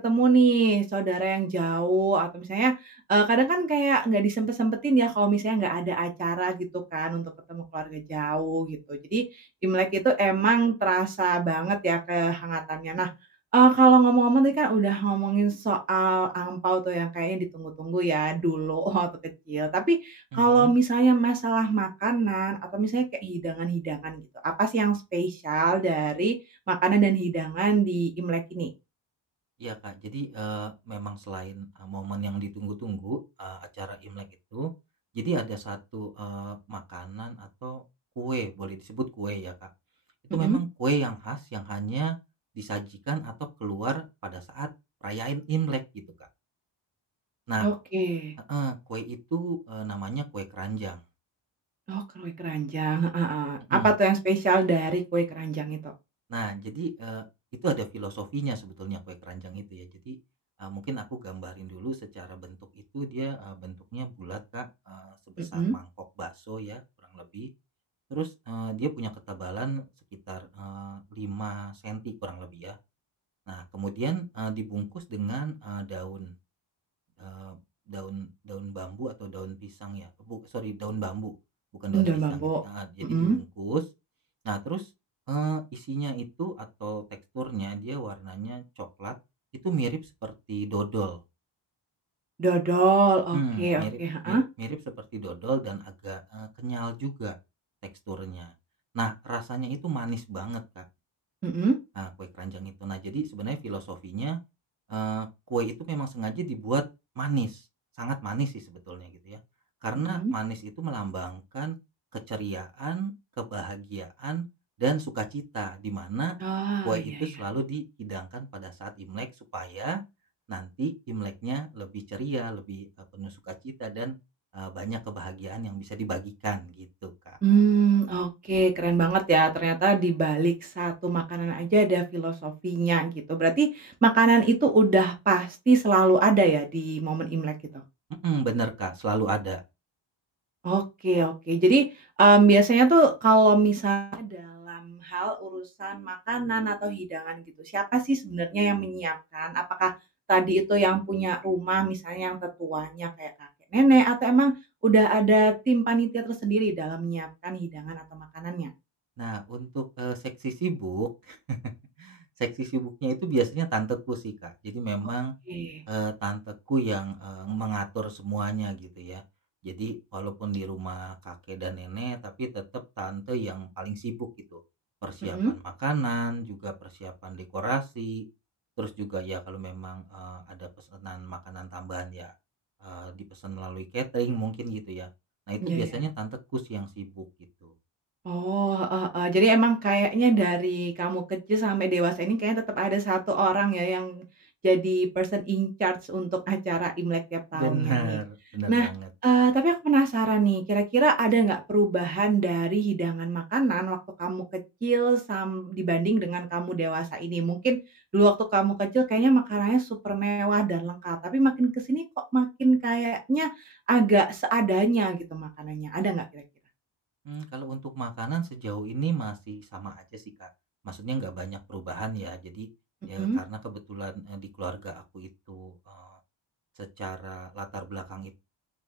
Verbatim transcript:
Ketemu nih saudara yang jauh atau misalnya, eee, kadang kan kayak nggak disempet-sempetin ya kalau misalnya nggak ada acara gitu kan untuk ketemu keluarga jauh gitu. Jadi Imlek itu emang terasa banget ya kehangatannya. Nah, eee, kalau ngomong-ngomong tadi kan udah ngomongin soal angpau tuh yang kayaknya ditunggu-tunggu ya dulu waktu kecil. Tapi kalau Mhm. misalnya masalah makanan atau misalnya kayak hidangan-hidangan gitu, apa sih yang spesial dari makanan dan hidangan di Imlek ini? Iya, Kak. Jadi, eee, memang selain, eee, momen yang ditunggu-tunggu, eee, acara Imlek itu, jadi ada satu, eee, makanan atau kue, boleh disebut kue ya, Kak. Itu Mhm. memang kue yang khas yang hanya disajikan atau keluar pada saat rayain Imlek gitu, Kak. Nah, Oke. heeh, kue itu, eee, namanya kue keranjang. Oh, kue keranjang, heeh heeh. Apa Mhm. tuh yang spesial dari kue keranjang itu? Nah, jadi, eee, itu ada filosofinya sebetulnya kue keranjang itu ya. Jadi, eee, mungkin aku gambarin dulu secara bentuk itu dia, eee, bentuknya bulat, Kak, eee, sebesar Mhm. mangkok bakso ya kurang lebih. Terus, eee, dia punya ketebalan sekitar, eee, lima senti kurang lebih ya. Nah, kemudian, eee, dibungkus dengan, eee, daun, eee, daun daun bambu atau daun pisang ya, bu sorry daun bambu, bukan Mmm, daun daun pisang, bambu. heeh, jadi Mhm. dibungkus. Nah terus, eee, isinya itu atau teksturnya dia warnanya coklat, itu mirip seperti dodol. Dodol, oke Mhm, mirip oke, heeh. mirip mirip seperti dodol dan agak, eee, kenyal juga teksturnya. Nah rasanya itu manis banget, Kak. Mhm. Nah, kue keranjang itu. Nah, jadi sebenarnya filosofinya, eee, kue itu memang sengaja dibuat manis, sangat manis sih sebetulnya gitu ya. Karena Mhm. manis itu melambangkan keceriaan, kebahagiaan, dan sukacita, di mana Oh, kue iya itu iya. selalu dihidangkan pada saat Imlek supaya nanti Imleknya lebih ceria, lebih, eee, penuh sukacita dan, eee, banyak kebahagiaan yang bisa dibagikan gitu, Kak. Mmm, oke, keren banget ya, ternyata di balik satu makanan aja ada filosofinya gitu. Berarti makanan itu udah pasti selalu ada ya di momen Imlek gitu? Mhm, bener, Kak, selalu ada. Oke oke. Jadi, mmm, biasanya tuh kalau misalnya dalam hal urusan makanan atau hidangan gitu, siapa sih sebenarnya yang menyiapkan? Apakah tadi itu yang punya rumah misalnya yang tetuanya kayak kakek nenek atau emang udah ada tim panitia tersendiri dalam menyiapkan hidangan atau makanannya? Nah, untuk, eee, seksi sibuk, seksi sibuknya itu biasanya tanteku sih, Kak. Jadi memang, Oke. eee, tanteku yang, eee, mengatur semuanya gitu ya. Jadi walaupun di rumah kakek dan nenek, tapi tetap tante yang paling sibuk gitu. Mhm. Persiapan makanan, juga persiapan dekorasi, terus juga ya kalau memang, eee, ada pesanan makanan tambahan ya, eee, dipesan melalui catering mungkin gitu ya. Nah, itu Iya iya. biasanya tanteku sih yang sibuk gitu. Oh, heeh heeh. Jadi emang kayaknya dari kamu kecil sampai dewasa ini kayaknya tetap ada satu orang ya yang jadi person in charge untuk acara Imlek tiap tahunnya nih. Bener, bener Nah, banget. eee, tapi aku penasaran nih, kira-kira ada nggak perubahan dari hidangan makanan waktu kamu kecil sam dibanding dengan kamu dewasa ini? Mungkin dulu waktu kamu kecil kayaknya makanannya super mewah dan lengkap, tapi makin ke sini kok makin kayaknya agak seadanya gitu makanannya, ada nggak kira-kira? Mmm, kalau untuk makanan sejauh ini masih sama aja sih, Kak. Maksudnya nggak banyak perubahan ya. Jadi, ya Mhm. karena kebetulan, eee, di keluarga aku itu, eee, secara latar belakang itu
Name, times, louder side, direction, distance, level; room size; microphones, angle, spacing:
voice 1, 0.0-9.2 9.6-13.1 13.5-19.1 19.5-26.4 26.7-28.7 40.4-40.6 47.6-48.3 51.9-55.9 65.4-65.7 81.9-82.6 83.0-83.4 92.4-94.4 101.4-101.8 110.1-110.3 116.4-117.0 127.4-137.5 140.6-141.9 142.2-147.4 147.7-149.9 150.3-153.3 153.7-154.5 154.8-158.7 165.5-165.8 175.3-175.5 185.6-185.9 188.3-194.2 194.6-198.2 198.7-198.9 199.2-204.4 204.8-207.8 208.1-212.0 212.3-213.5 213.9-216.4 223.2-223.4, right 3 dB, 20° right, 0.6 m, -24 dB
voice 2, 20.3-20.7 29.6-34.2 34.5-34.7 35.1-37.8 38.2-39.7 40.3-42.2 42.6-43.3 43.6-44.7 45.0-45.8 47.5-47.7 48.5-51.0 53.7-53.9 56.3-57.2 57.6-60.2 60.6-62.6 62.9-65.1 65.5-65.8 66.2-66.8 67.1-67.5 68.1-69.8 70.3-72.8 73.5-76.3 77.2-77.6 77.9-81.3 81.8-83.8 84.4-84.9 85.3-87.0 87.3-89.1 89.6-91.2 93.3-94.0 94.2-94.8 95.1-97.3 98.1-98.5 98.9-100.8 102.0-104.4 104.9-106.8 107.2-107.6 108.0-109.4 109.8-111.8 112.1-114.4 114.8-116.4 116.8-119.3 119.5-120.0 120.5-122.9 123.1-124.1 124.5-127.4 138.2-139.6 159.2-161.6 162.0-165.3 165.9-166.4 166.7-169.2 169.6-172.6 173.0-174.6 175.0-178.2 178.8-180.7 181.0-182.3 182.8-185.1 185.5-187.2 187.6-187.7 197.5-199.1 217.2-220.5 220.8-222.7 223.1-226.2 227.0-228.3, right 4 dB, 45° right, 0.8 m, -33 dB
3.1 x 2.6 x 3.4 m
wide cardioid pair, 115°, 48 cm